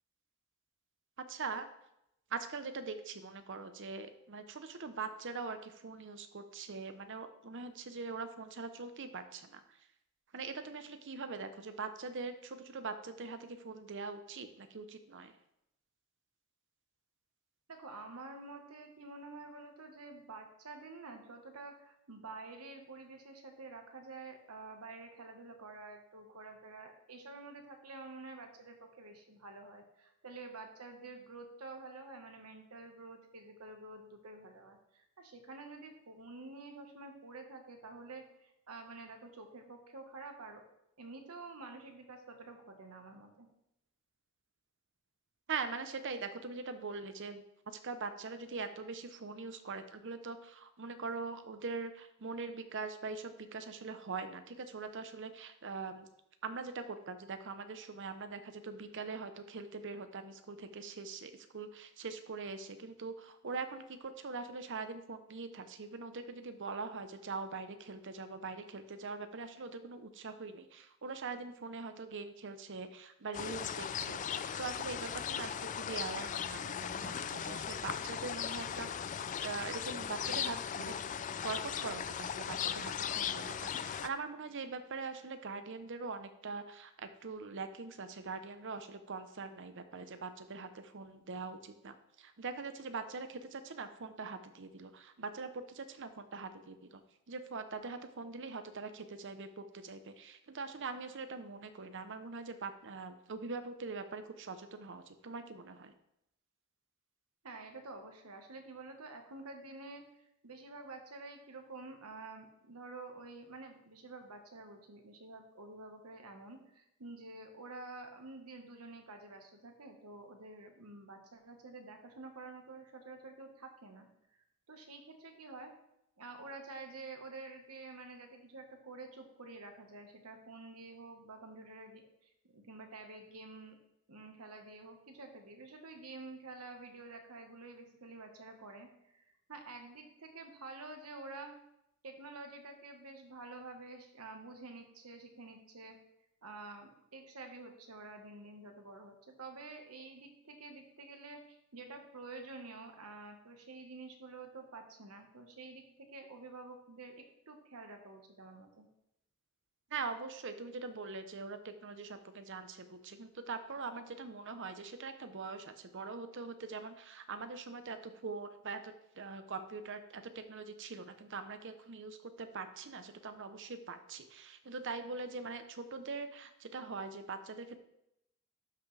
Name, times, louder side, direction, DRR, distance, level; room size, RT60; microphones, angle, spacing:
voice 1, 1.3-1.7 2.3-9.9 10.3-15.3 45.5-56.1 56.4-78.9 79.4-81.0 81.4-97.0 97.3-105.9 159.9-177.8, right 4 dB, 55° right, 9 dB, 0.8 m, -42 dB
voice 2, 17.7-40.6 41.0-43.5 107.4-124.1 124.7-125.7 126.2-133.7 134.1-141.6 142.0-146.0 146.4-158.9, right 3 dB, 85° right, 4 dB, 1.4 m, -49 dB
sound 1, 73.3-84.1, left 8 dB, 35° left, 0.3 m, -38 dB
12.0 x 6.0 x 3.3 m, 0.81 s
head